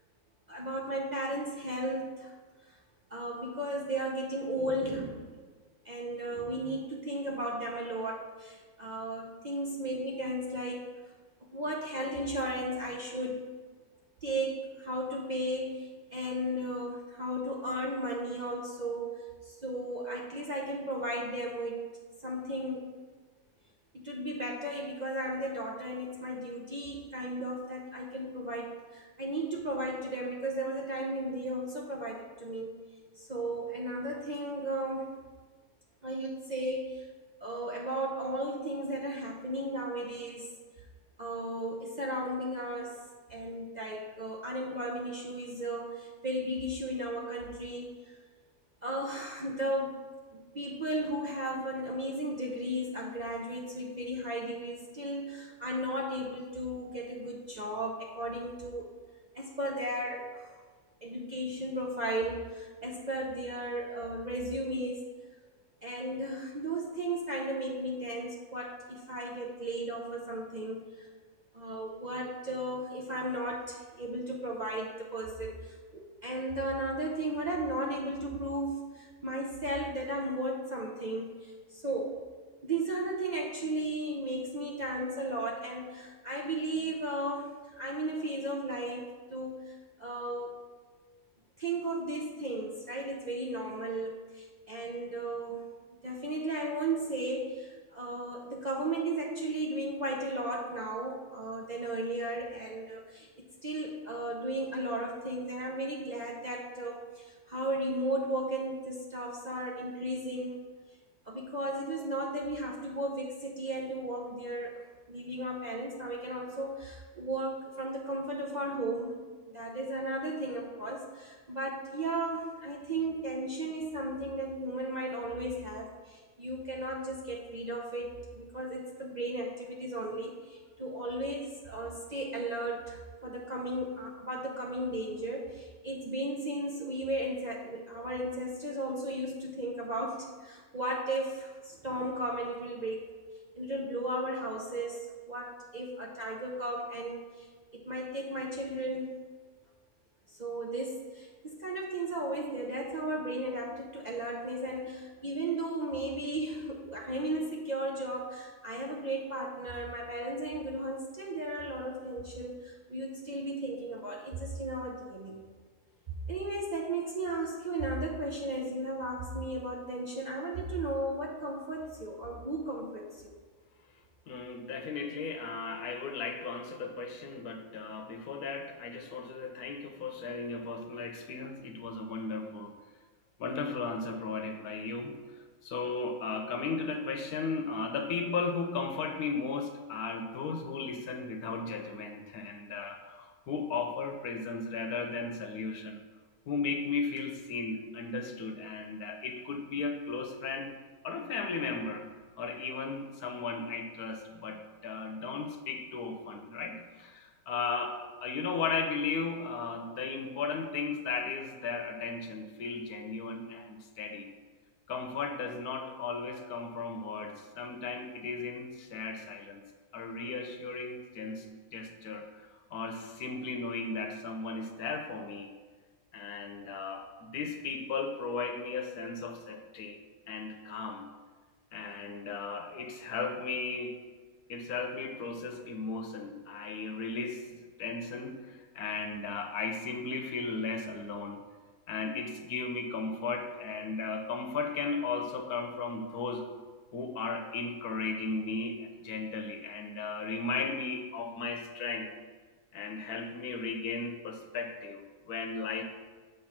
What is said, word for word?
about my parents' health, uh, because they are getting old, and uh, we need to think about them a lot. Uh, things made me tense, like what health insurance I should take, how to pay, and uh, how to earn money also. So at least I can provide them with something. It would be better because I'm their daughter and it's my duty kind of that I can provide. I need to provide to them because there was a time when they also provided to me. So another thing, um, I would say, uh, about all things that are happening nowadays, uh, is surrounding us, and like uh, unemployment issue is a very big issue in our country. Uh, the people who have an amazing degrees are graduates with very high degrees still are not able to get a good job according to, as per their education profile, as per their uh, resumes. And uh, those things kind of make me tense. What if I get laid off or something? Uh, what uh, if I'm not able to provide the person? And the another thing, what I'm not able to prove myself that I'm worth something. So these are the thing actually makes me tense a lot, and I believe uh, I'm in a phase of life to uh, think of these things, right? It's very normal, and uh, definitely I won't say uh, the government is actually doing quite a lot now uh, than earlier, and uh, it's still uh, doing a lot of things. And I'm very glad that uh, how remote work and the stuffs are increasing, uh, because it was not that we have to go a big city and to work there, leaving our parents. Now we can also work from the comfort of our home. That is another thing, of course. But yeah, I think tension is something that human mind always have. You cannot just get rid of it because it's the brain activities only to always uh, stay alert for the coming uh, about the coming danger. It's been since we were ince- our ancestors also used to think about what if storm come and it will break, it will blow our houses. What if a tiger come and it might take my children? So this this kind of things are always there. That's how our brain adapted to alertness. And even though maybe I'm in a secure job, I have a great partner, my parents are in good hands, still there are a lot of tension we would still be thinking about. It's just in our D N A. Anyways, that makes me ask you another question, as you have asked me about tension. I wanted to know what comforts you or who comforts you. Mm, definitely, uh, I would like to answer the question, but uh, before that, I just want to say thank you for sharing your personal experience. It was a wonderful, wonderful answer provided by you. So, uh, coming to the question, uh, the people who comfort me most are those who listen without judgment and uh, who offer presence rather than solution, who make me feel seen, understood, and uh, it could be a close friend or a family member or even someone I trust but uh, don't speak too often, right? Uh, you know what I believe? Uh, the important things that is their attention feel genuine and steady. Comfort does not always come from words. Sometimes it is in shared silence, a reassuring gen- gesture, or simply knowing that someone is there for me. And uh, these people provide me a sense of safety and calm, and uh, it's helped me it's helped me process emotion. I release tension, and uh, I simply feel less alone, and it's give me comfort. And uh, comfort can also come from those who are encouraging me gently and uh, remind me of my strength and help me regain perspective when life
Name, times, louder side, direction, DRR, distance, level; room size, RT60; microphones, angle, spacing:
voice 1, 0.5-2.3 2.7-2.8 3.1-5.3 5.8-10.8 11.5-13.4 14.2-21.8 22.2-22.8 23.9-32.7 33.2-35.1 36.0-37.1 37.4-40.5 41.2-43.0 43.3-48.1 48.8-50.0 50.3-58.9 59.3-60.5 61.0-65.0 65.8-71.1 71.5-82.2 82.6-87.5 87.8-90.6 91.6-95.6 96.0-103.3 103.6-110.6 111.3-119.1 119.5-143.0 143.6-147.5 147.7-149.2 150.3-165.4 166.1-173.3, right 1 dB, 45° right, -2 dB, 0.6 m, -35 dB
voice 2, 174.3-182.7 183.4-185.2 185.6-196.0 196.5-200.8 201.0-202.1 202.4-214.3 214.9-219.6 219.9-221.5 221.7-225.5 226.1-230.0 230.3-231.1 231.7-234.0 234.5-237.4 237.8-241.4 241.9-246.5 246.9-252.1 252.7-255.8, left 4 dB, 90° left, 5 dB, 1.3 m, -36 dB
7.9 x 3.1 x 5.8 m, 1.4 s
omnidirectional pair, 1.6 m